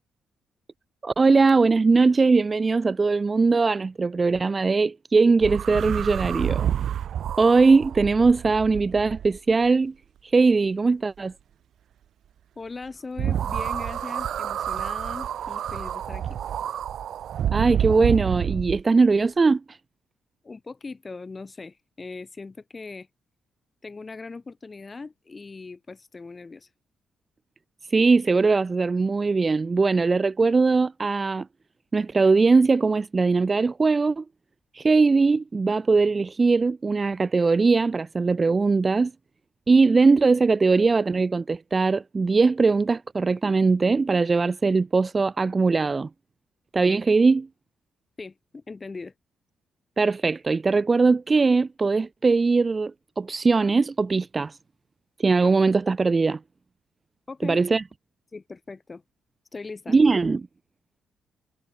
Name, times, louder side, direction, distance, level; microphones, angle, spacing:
voice 1, 1.0-6.7 7.4-9.9 10.2-11.3 17.5-19.6 27.9-31.5 31.9-34.2 34.7-39.1 39.7-46.1 46.7-47.5 50.0-52.9 53.2-54.5 55.2-56.4 57.4-57.9 59.9-60.4, right 4 dB, 25° right, 0.5 m, -20 dB
Wind long, 5.4-9.7 13.2-18.8, right 10 dB, 65° right, 4.7 m, -29 dB
voice 2, 12.6-16.4 20.4-23.1 23.8-26.7 48.2-49.1 57.3-57.6 58.3-59.0 59.5-60.0, left 4 dB, 25° left, 7.0 m, -39 dB
cardioid pair, 115°, 0 cm